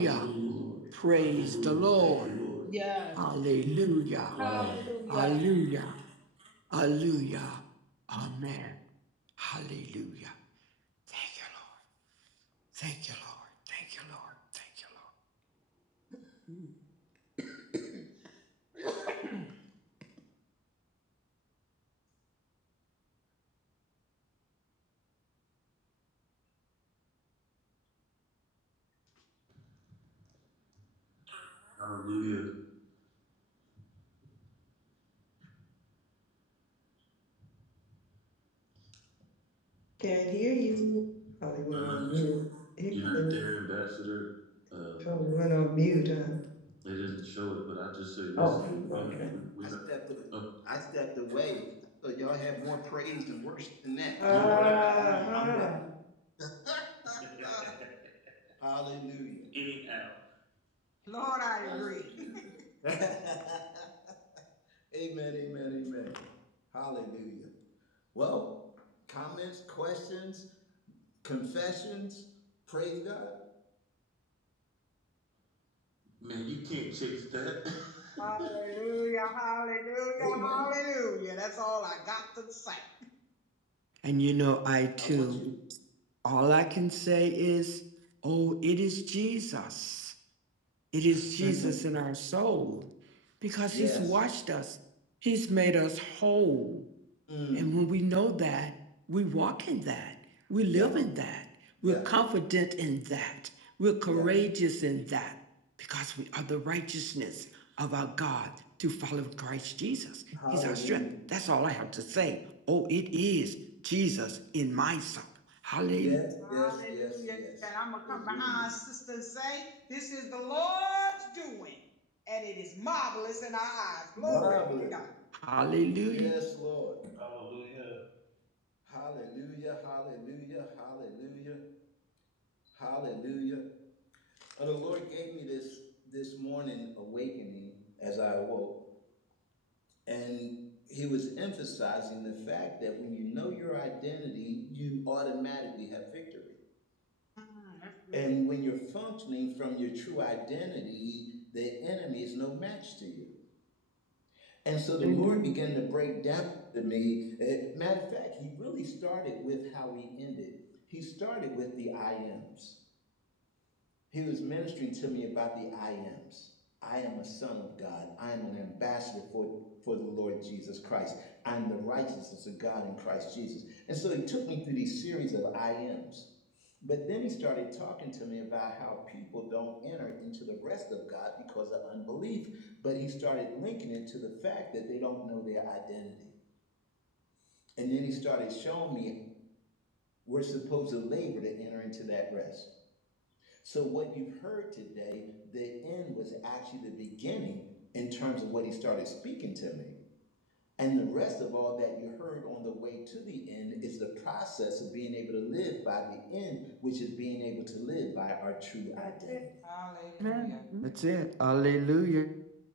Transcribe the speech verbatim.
Hallelujah. Praise the Lord. Yes. Hallelujah. Hallelujah. Hallelujah. Hallelujah. Amen. Hallelujah. Thank you, Lord. Thank you, Lord. Thank you, Lord. Thank you, Lord. Hallelujah. Can't hear you. Probably went on mute. You're not there, Ambassador. Uh, Probably went on mute, huh? It doesn't show it, but I just say this. Oh, okay. We, we I stepped away. Oh. I stepped away. I thought y'all had more praise and worship than that. Uh-huh. Hallelujah. Anyhow. Lord, I agree. Amen, amen, amen. Hallelujah. Well, comments, questions, confessions, praise God. Man, you can't chase that. Hallelujah, hallelujah, amen. Hallelujah. That's all I got to say. And you know, I too, all I can say is, oh, it is Jesus. It is Jesus in our soul, because yes. He's washed us. He's made us whole. Mm. And when we know that, we walk in that. We live yeah. in that. We're yeah. confident in that. We're courageous yeah. in that, because we are the righteousness of our God to follow Christ Jesus. Hallelujah. He's our strength. That's all I have to say. Oh, it is Jesus in my soul. Hallelujah. Yes, yes, yes, yes. And I'm going to come behind sister and say, this is the Lord's doing, and it is marvelous in our eyes. Glory to God. Hallelujah. Yes, Lord. Hallelujah. Hallelujah, hallelujah, hallelujah, hallelujah. Oh, the Lord gave me this, this morning awakening as I awoke. And he was emphasizing the fact that when you know your identity, you automatically have victory. And when you're functioning from your true identity, the enemy is no match to you. And so the mm-hmm. Lord began to break down to me. Uh, matter of fact, he really started with how he ended. He started with the I ams. He was ministering to me about the I ams. I am a son of God. I am an ambassador for, for the Lord Jesus Christ. I am the righteousness of God in Christ Jesus. And so he took me through these series of I ams. But then he started talking to me about how people don't enter into the rest of God because of unbelief. But he started linking it to the fact that they don't know their identity. And then he started showing me we're supposed to labor to enter into that rest. So what you've heard today, the end was actually the beginning in terms of what he started speaking to me. And the rest of all that you heard on the way to the end is the process of being able to live by the end, which is being able to live by our true identity. Hallelujah. That's it. Hallelujah.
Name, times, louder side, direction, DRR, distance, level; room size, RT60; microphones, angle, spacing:
voice 1, 0.0-0.8 1.1-2.7 3.0-3.1 3.4-3.8 4.3-4.9 5.2-6.0 31.3-32.5 41.7-42.6 42.9-44.3 44.7-45.4 46.8-49.9 50.3-50.4 51.4-51.5 52.6-52.7 53.1-53.2 54.3-55.3 57.4-57.9 58.2-58.3 59.5-60.3 61.6-62.3 76.2-79.1 127.2-128.0, right 1 dB, 30° right, -2 dB, 3.9 m, -39 dB
voice 2, 1.0-2.3 3.2-4.4 5.1-5.9 6.7-7.6 8.1-8.7 9.4-10.3 11.1-11.7 12.8-14.9 84.0-85.4 86.2-87.8 88.2-90.1 90.9-92.9 93.4-94.8 95.2-96.8 97.6-98.7 99.1-100.1 100.5-101.4 101.8-103.3 103.8-105.3 105.8-107.4 107.8-108.5 108.8-111.0 111.3-112.4 112.7-113.5 113.8-115.3 115.6-116.2 125.4-126.3 155.0-155.5 210.2-212.3, right 3 dB, 65° right, 12 dB, 0.7 m, -30 dB
voice 3, 2.6-3.2 4.4-5.4 16.1-16.2 16.5-16.7 17.4-18.4 18.7-19.6, equal, 5° right, 3 dB, 1.0 m, -38 dB
voice 4, 40.0-41.0 41.4-42.4 42.8-43.3 45.1-46.4 48.4-49.3 54.2-55.8, left 1 dB, 50° left, 3 dB, 2.3 m, -29 dB
voice 5, 49.6-50.2 50.7-51.6 52.0-54.2 54.5-54.7 55.0-55.7 56.4-57.6 58.6-59.4 62.8-64.1 64.9-66.2 66.7-67.5 68.1-68.4 69.1-70.4 71.2-72.2 72.7-73.3 80.2-80.7 85.0-85.5 91.0-91.7 93.7-94.2 97.3-97.7 100.7-100.9 101.8-102.0 104.1-104.3 110.3-111.1 115.9-117.5 118.1-118.6 124.2-124.9 126.1-126.9 128.9-131.6 132.8-133.6 134.4-135.8 136.0-137.7 138.0-138.7 140.1-140.5 140.9-146.5 148.1-151.2 151.5-153.3 154.4-156.4 156.7-160.5 160.9-162.7 164.1-166.5 166.8-169.5 169.9-176.2 176.8-186.2 187.8-189.1 190.3-192.7 193.5-197.6 197.9-199.9 200.8-209.5, left 1 dB, 90° left, 3 dB, 2.4 m, -36 dB
voice 6, 61.1-62.4 78.2-82.9 116.4-121.8 122.3-124.6 124.9-125.0 147.4-148.3 209.0-210.6, left 1 dB, 15° left, 3 dB, 1.9 m, -36 dB
18.0 x 9.0 x 5.3 m, 0.80 s
head